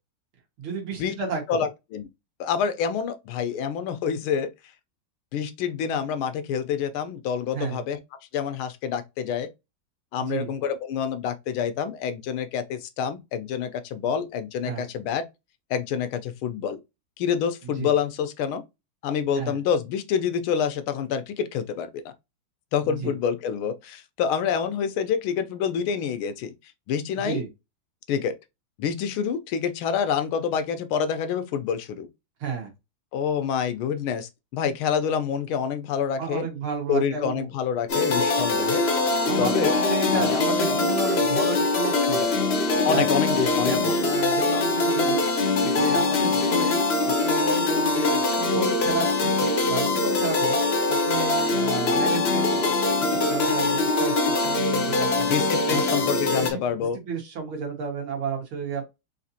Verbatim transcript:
যদি বৃষ্টিটা বৃষ্টি থাকতো। চলাকালীন। আবার এমনও ভাই এমনও হইছে বৃষ্টির দিনে আমরা মাঠে খেলতে যেতাম হ্যাঁ। দলগতভাবে। হাঁস যেমন হাঁসকে ডাকতে যায়। আমরা জি। এরকম করে বন্ধু-বান্ধব ডাকতে যাইতাম। একজনের কাছে স্টাম্প, একজনের কাছে বল, একজনের হ্যাঁ। কাছে ব্যাট, একজনের কাছে ফুটবল। "কিরে দোস্ত জি। ফুটবল আনছোস কেন?" আমি বলতাম, হ্যাঁ। "দোস্ত বৃষ্টি যদি চলে আসে তখন তো আর ক্রিকেট খেলতে পারবি না। তখন জি। ফুটবল খেলবো।" তো আমরা এমন হইছে যে ক্রিকেট ফুটবল দুই টাই নিয়ে গিয়েছি। বৃষ্টি নাই, জি। ক্রিকেট। বৃষ্টি শুরু, ক্রিকেট ছাড়া রান কত বাকি আছে পরে দেখা যাবে ফুটবল শুরু। হ্যাঁ। ওহ মাই গুডনেস! ভাই খেলাধুলা মনকে অনেক ভালো অ রাখে, অনেক ভালো রাখে শরীরকে এবং অনেক ভালো রাখে নিঃসন্দেহে। তবে আমাদের আসলে এটা হ্যাঁ। আমাদের জীবনের বড় একটা লক্ষ্য আরকি। অনেক, এখন অনেক বেশি, অনেক যেমন বেশি। আ যেমন আমি যদি বলি যে আমাদের জীবনে আপনি মনে করেন যে ফুটবল খেলা থেকে বা যেকোনো খেলাধুলা আপনি আ ম্যানেজমেন্ট সম্পর্কে জানতে পারবেন, স্ট্রেস সম্পর্কে জানতে পারবেন। ডিসিপ্লিন সম্পর্কে জানতে পারবো। ডিসিপ্লিন সম্পর্কে জানতে পারবেন। আবার হচ্ছে হলো গিয়া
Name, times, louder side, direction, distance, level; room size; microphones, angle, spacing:
voice 1, 0.6-1.6 7.5-7.8 10.2-10.5 14.6-14.9 17.8-17.9 19.4-19.6 22.8-23.1 27.2-27.5 32.4-32.7 36.2-37.5 39.2-42.5 42.9-45.2 45.6-46.8 47.0-50.6 51.0-55.3 55.7-58.9, right 5 dB, 80° right, 2.4 m, -32 dB
voice 2, 1.5-2.1 2.4-4.5 5.3-8.0 8.3-9.5 10.1-15.2 15.7-16.8 17.2-18.6 19.0-22.1 22.7-26.5 26.9-27.4 28.1-28.3 28.8-32.1 33.1-36.5 36.9-38.8 39.4-39.7 40.1-40.4 42.8-44.1 55.2-57.0, left 7 dB, 80° left, 1.5 m, -27 dB
sound 1, 37.9-56.5, left 3 dB, 60° left, 0.6 m, -23 dB
5.0 x 2.7 x 2.7 m
omnidirectional pair, 2.3 m